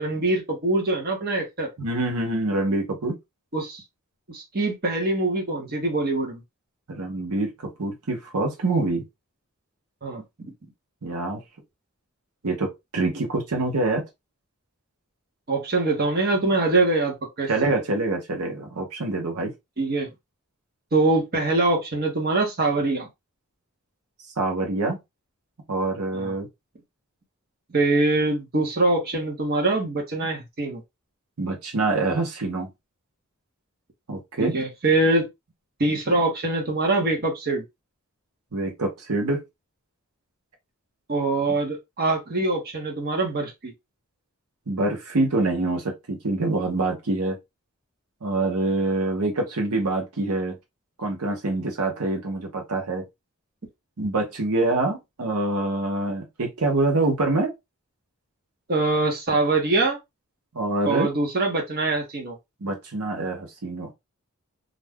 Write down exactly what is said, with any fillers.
रणबीर कपूर जो है ना अपना एक्टर, रणबीर कपूर, उस उसकी पहली मूवी कौन सी थी बॉलीवुड में? रणबीर कपूर की फर्स्ट मूवी? हाँ यार ये तो ट्रिकी क्वेश्चन हो गया यार। ऑप्शन देता हूँ ना यार, तुम्हें आ जाएगा याद पक्का। चलेगा चलेगा चलेगा, ऑप्शन दे दो भाई। ठीक है, तो पहला ऑप्शन है तुम्हारा सावरिया। सावरिया। और फिर दूसरा ऑप्शन है तुम्हारा बचना है हसीनो। बचना है हसीनो, ओके। ठीक है, फिर तीसरा ऑप्शन है तुम्हारा वेकअप सिड। वेकअप सिड। और आखिरी ऑप्शन है तुम्हारा बर्फी। बर्फी तो नहीं हो सकती क्योंकि बहुत बात की है, और वेकअप सिड भी बात की है, कौन सेन के साथ है ये तो मुझे पता है। बच गया आ, एक क्या बोला था ऊपर में? आ, सावरिया और, और दूसरा बचना है हसीनो। बचना है हसीनो।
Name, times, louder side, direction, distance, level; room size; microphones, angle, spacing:
voice 1, 0.0-1.7 3.5-3.8 4.3-6.4 10.0-10.5 15.5-17.5 19.8-20.1 20.9-23.1 26.1-26.3 27.7-30.8 34.4-35.3 35.8-37.6 41.1-43.7 58.7-60.0 60.9-62.4, right 2 dB, 45° right, 0.9 m, -23 dB
voice 2, 1.8-3.1 6.9-9.0 11.0-11.4 12.4-14.1 17.5-19.5 24.4-25.0 25.7-26.5 31.4-32.7 34.1-34.5 38.5-39.4 44.7-47.4 48.2-50.5 51.0-53.0 54.0-57.5 60.5-61.1 62.6-63.9, right 2 dB, 85° right, 0.9 m, -25 dB
2.5 x 2.2 x 3.4 m
head